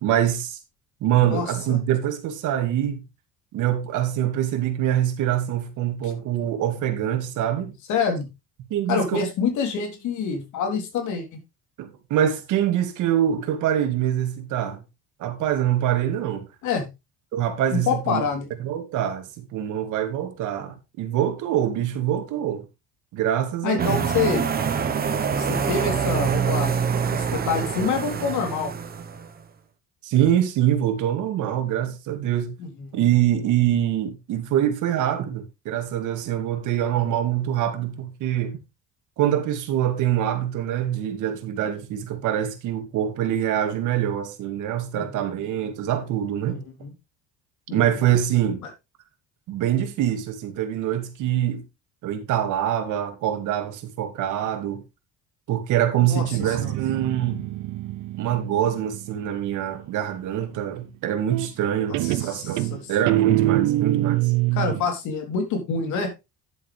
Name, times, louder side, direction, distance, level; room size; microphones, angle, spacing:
voice 1, 0.0-0.6 1.0-3.0 3.5-7.8 8.7-9.2 11.8-14.8 15.2-16.5 17.3-18.2 18.6-22.6 23.1-24.0 30.0-32.5 32.9-38.6 39.2-46.6 47.7-48.6 49.5-51.6 52.0-54.8 55.5-57.4 58.2-64.2, right 11 dB, 70° right, 2.3 m, -24 dB
voice 2, 1.2-1.8 7.9-8.3 8.9-11.4 16.6-16.9 17.7-18.5 23.6-24.5 25.4-26.7 27.1-28.7 32.6-32.9 44.9-45.2 46.5-46.9 47.7-48.0 56.0-56.7 61.9-62.9 64.5-66.1, left 5 dB, 65° left, 3.7 m, -27 dB
sound 1, 23.8-29.3, right 6 dB, 30° right, 1.2 m, -25 dB
Guitar, 56.2-59.8 61.3-61.7 61.9-64.9, right 16 dB, 90° right, 0.7 m, -25 dB
10.5 x 7.8 x 3.5 m
cardioid pair, 140°, 32 cm